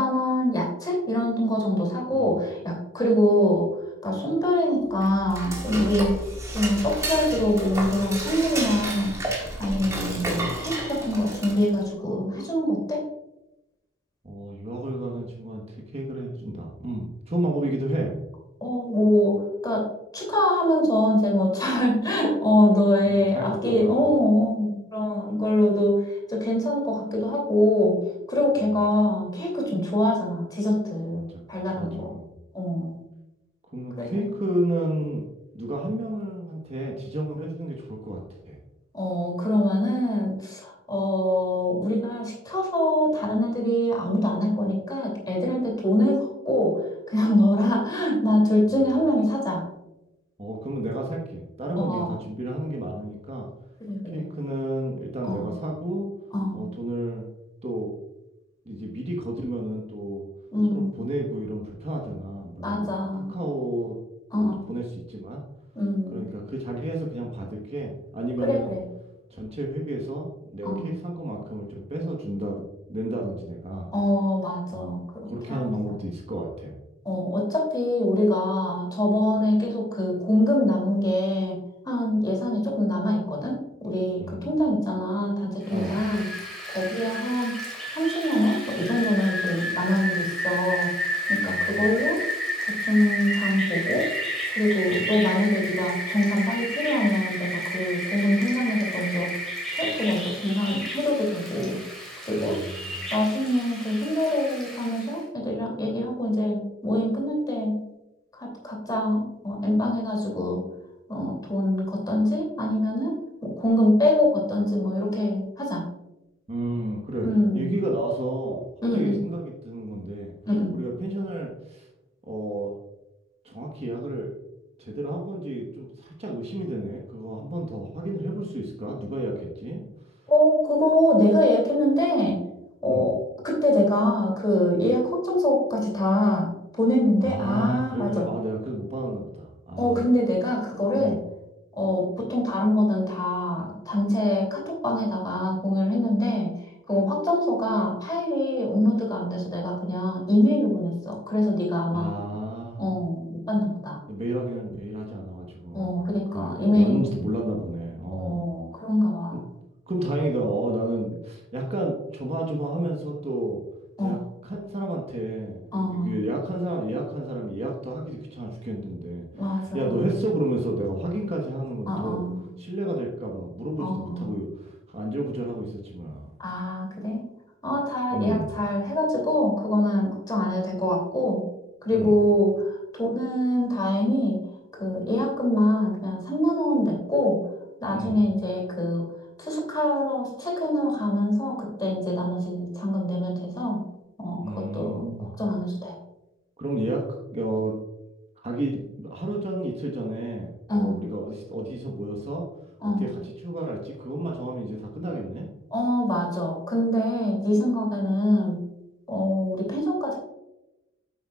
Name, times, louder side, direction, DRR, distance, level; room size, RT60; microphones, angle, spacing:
voice 1, 0.0-3.7 4.0-6.1 6.5-9.1 9.6-13.0 18.6-28.0 28.3-32.1 32.5-33.0 34.0-34.4 38.9-46.8 47.1-49.7 51.9-52.1 53.8-54.3 55.3-55.5 56.3-56.7 60.5-61.0 62.6-63.4 64.3-64.7 65.7-66.3 68.4-68.8 70.6-70.9 73.9-75.9 77.0-81.6 81.9-86.3 86.7-87.6 87.9-90.9 91.3-92.2 92.7-94.1 94.5-99.3 99.7-101.8 102.3-102.6 103.1-107.9 108.3-110.6 111.1-113.1 113.4-115.9 117.2-117.7 118.8-119.1 120.5-120.7 130.3-132.4 132.8-133.2 133.4-138.3 139.8-141.2 141.8-146.6 146.9-152.1 152.8-154.0 155.7-157.2 158.1-159.4 164.0-164.2 165.7-166.1 169.3-170.1 171.9-172.4 173.8-174.3 176.4-177.2 177.6-181.4 181.8-184.4 184.7-187.4 187.8-189.0 189.4-193.9 194.2-196.0 200.7-201.0 202.8-203.1 205.7-208.6 209.1-210.2, left 1 dB, 20° left, -1 dB, 2.8 m, -24 dB
Dishes pots and pans / Cutlery silverware, 4.9-11.8, right 1 dB, 15° right, 1.8 m, -31 dB
voice 2, 14.2-18.2 23.0-24.1 31.1-31.4 31.7-32.2 33.7-35.2 35.5-38.6 48.7-48.9 50.4-53.5 54.1-56.1 56.5-57.3 57.6-57.9 58.7-60.3 60.7-64.0 64.4-65.4 66.1-68.8 69.3-72.6 72.9-73.9 74.7-75.0 75.2-76.8 84.2-84.5 85.7-86.0 91.5-91.9 102.4-103.1 116.5-117.3 117.5-118.6 118.9-120.3 120.7-121.9 122.3-122.7 123.4-124.3 124.8-129.8 132.9-133.1 137.2-140.1 141.0-141.1 151.9-152.8 154.1-155.9 156.3-158.5 159.3-159.4 159.9-163.6 164.0-165.6 165.9-172.2 172.6-176.3 178.1-178.5 181.9-182.1 187.9-188.1 194.4-195.3 196.6-197.7 198.4-202.4 203.0-203.1 203.4-205.5, right 1 dB, 35° right, 0 dB, 1.2 m, -31 dB
Rain, 85.7-105.2, equal, ahead, 3.1 m, -31 dB
10.0 x 8.2 x 2.4 m, 0.92 s
head